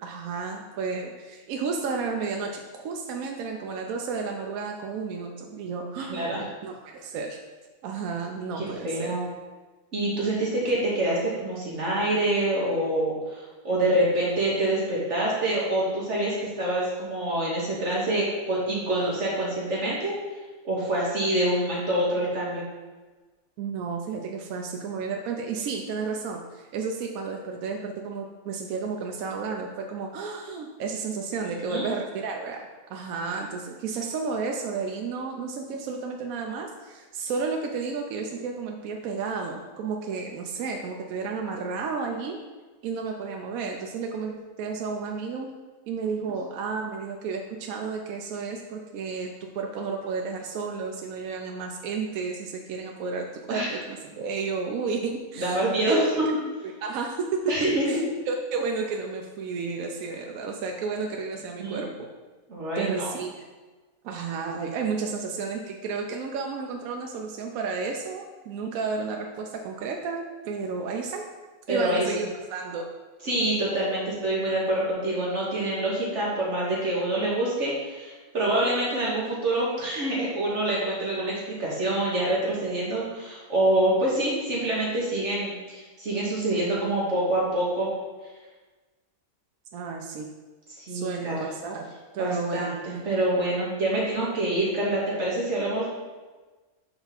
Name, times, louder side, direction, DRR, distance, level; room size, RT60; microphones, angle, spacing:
voice 1, 0.0-6.3 6.6-7.4 7.8-9.1 23.6-42.4 42.8-45.5 45.9-56.2 56.6-62.1 62.7-63.4 64.0-71.3 71.7-72.9 89.7-90.3 90.9-91.9 92.1-92.7, right 4 dB, 80° right, 2 dB, 1.0 m, -32 dB
voice 2, 6.0-6.4 8.6-9.3 9.9-20.1 20.6-22.6 31.6-31.8 53.5-53.7 55.4-56.0 57.5-58.1 61.6-61.8 62.5-63.1 71.7-72.0 73.2-87.9 90.7-91.3 92.2-95.9, right 1 dB, 55° right, -5 dB, 1.4 m, -26 dB
5.6 x 3.4 x 5.7 m, 1.3 s
omnidirectional pair, 1.5 m